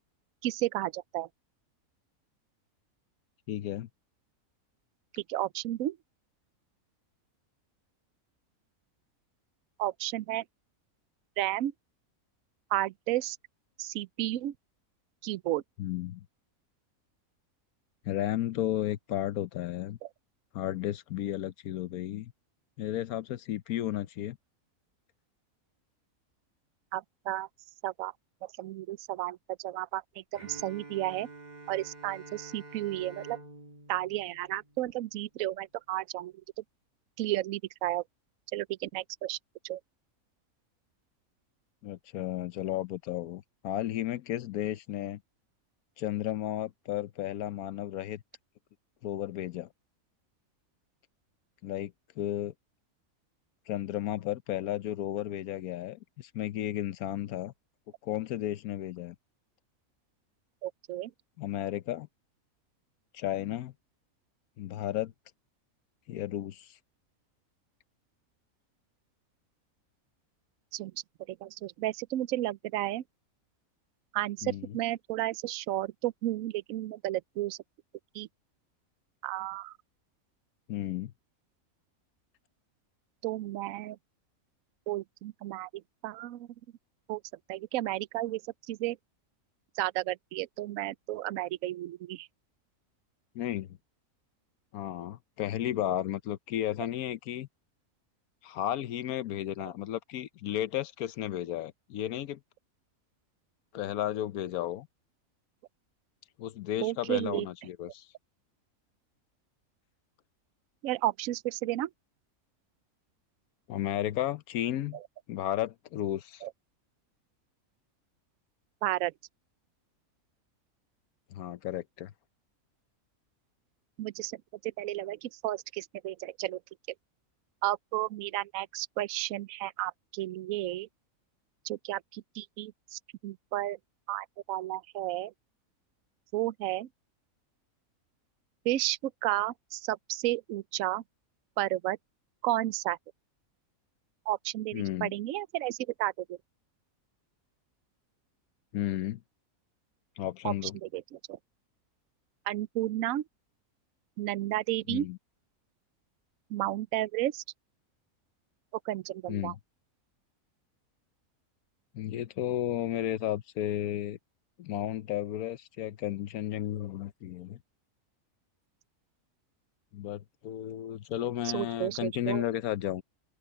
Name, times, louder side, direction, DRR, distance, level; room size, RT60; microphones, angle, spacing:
voice 1, 0.4-1.3 5.3-6.0 9.8-10.4 11.4-11.7 12.7-13.4 13.8-14.5 15.2-15.6 26.9-27.5 27.8-28.1 28.4-31.3 31.7-33.4 33.9-36.3 37.2-38.0 38.5-39.4 39.6-39.8 60.6-61.1 70.7-70.9 71.3-73.0 74.1-77.6 78.1-78.3 79.2-79.7 83.2-84.0 84.9-85.7 86.0-86.5 87.1-87.2 87.5-88.4 88.7-89.0 89.8-92.3 106.8-107.5 110.8-111.9 114.9-115.0 116.4-116.5 118.8-119.1 124.0-124.4 124.6-126.6 127.6-130.9 131.6-133.8 134.1-135.3 136.3-136.9 138.6-141.0 141.6-142.0 142.4-143.0 144.3-146.4 150.4-150.5 150.8-151.4 152.5-153.2 154.2-155.1 156.5-157.4 158.9-159.5 171.5-172.4, right 15 dB, 75° right, 1.0 m, -32 dB
voice 2, 3.5-3.9 15.8-16.3 18.0-20.0 20.5-22.3 22.8-24.4 41.8-45.2 46.0-48.2 49.0-49.7 51.6-52.5 53.7-57.5 58.0-59.1 61.4-62.1 63.1-63.7 64.6-65.1 66.1-66.7 74.4-74.8 80.7-81.1 93.3-93.8 94.7-97.5 98.4-102.4 103.7-104.9 106.4-108.1 113.7-115.0 115.3-116.4 121.3-122.1 144.7-145.1 148.7-149.2 150.2-150.8 154.9-155.2 159.3-159.6 161.9-164.2 164.6-167.6 169.9-173.0, left 12 dB, 85° left, 1.2 m, -33 dB
Bowed string instrument, 30.3-35.2, right 2 dB, 30° right, 2.6 m, -48 dB
open air
omnidirectional pair, 1.5 m